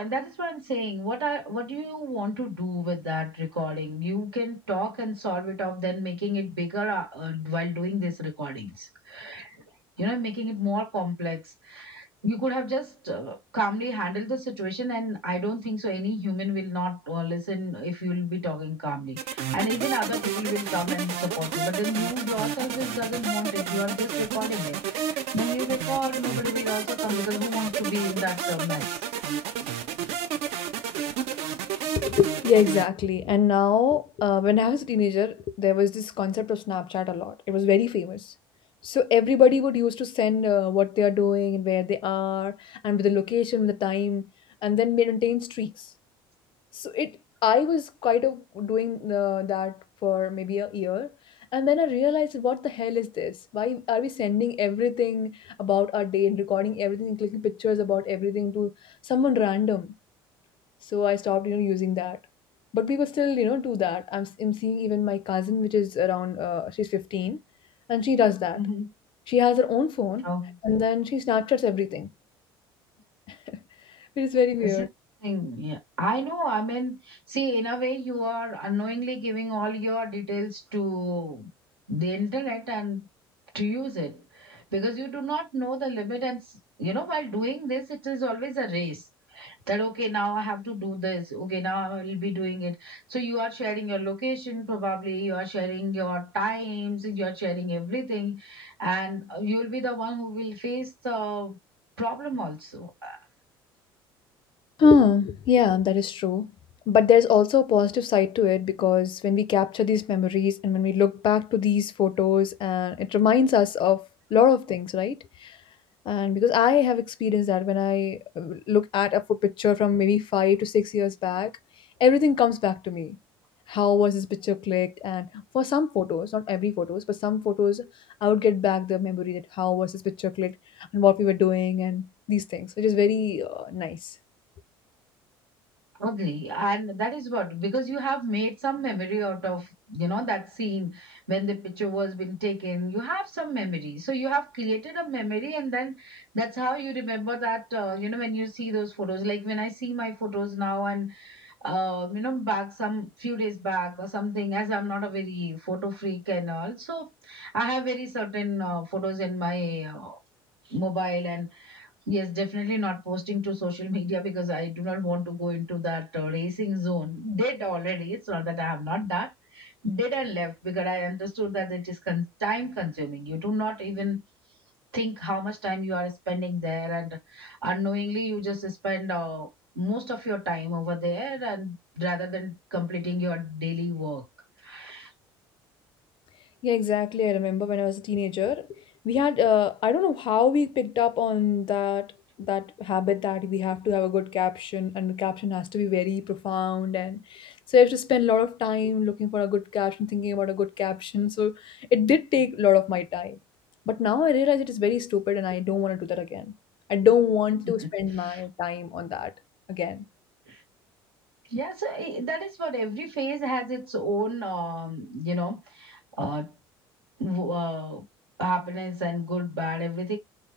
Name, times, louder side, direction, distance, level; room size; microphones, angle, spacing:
voice 1, 0.0-9.5 10.0-29.0 68.5-68.9 70.2-70.6 74.6-74.8 75.2-81.5 81.9-83.1 83.5-86.4 86.8-89.0 89.3-101.6 102.0-103.2 136.0-160.2 160.7-174.2 174.9-179.5 179.7-184.2 184.6-185.1 207.6-207.7 208.1-208.4 210.5-210.6 211.5-216.5 217.2-218.0 218.4-220.2, equal, 85° right, 1.0 m, -30 dB
sound 1, 19.2-32.9, right 9 dB, 55° right, 0.4 m, -31 dB
voice 2, 32.0-38.3 38.8-44.2 44.6-45.7 46.7-47.1 47.4-51.1 51.5-58.7 59.0-59.9 60.9-62.2 62.7-67.4 67.9-68.6 69.3-70.3 70.6-72.1 73.3-73.6 74.2-74.9 104.8-106.5 106.9-115.6 116.1-121.5 122.0-123.2 123.7-127.9 128.2-130.5 130.9-134.1 186.6-188.7 189.0-192.1 192.4-203.4 203.9-206.5 206.9-209.3 209.7-210.0, left 8 dB, 40° left, 0.4 m, -24 dB
3.2 x 2.3 x 2.6 m
figure-of-eight pair, 60°, 12 cm